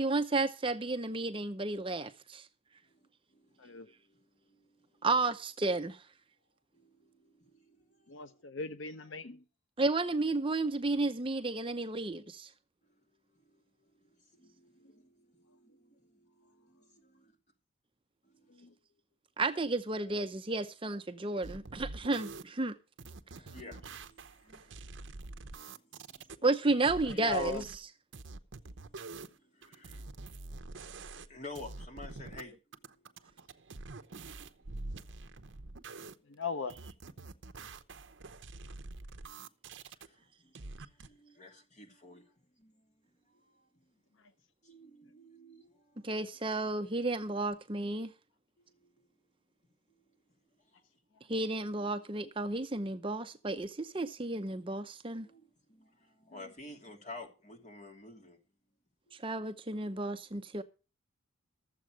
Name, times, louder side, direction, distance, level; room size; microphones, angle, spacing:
voice 1, 0.0-2.4 5.0-6.0 9.8-12.5 19.4-22.8 26.4-27.6 46.0-48.1 51.3-55.3 59.2-60.6, right 2 dB, 25° right, 0.6 m, -32 dB
voice 2, 2.8-5.1 6.7-8.4 12.9-13.0 13.3-17.4 18.2-18.7 23.4-26.4 28.6-32.5 33.0-33.7 34.2-35.1 40.0-40.6 40.8-44.0 44.6-46.1 48.6-49.1 50.0-50.1 50.6-50.9 54.2-54.6 55.2-58.4 59.1-59.2, left 2 dB, 35° left, 2.8 m, -54 dB
voice 3, 3.6-3.9 8.1-9.4 18.5-18.7 23.5-23.6 27.0-27.6 36.3-36.8, left 5 dB, 65° left, 0.7 m, -38 dB
sound 1, 21.4-22.4 23.0-26.4 26.8-27.8 28.1-29.4 29.6-31.3 31.6-32.4 32.7-36.2 36.7-40.1 40.6-41.1, right 3 dB, 60° right, 0.8 m, -46 dB
13.5 x 7.6 x 6.2 m
head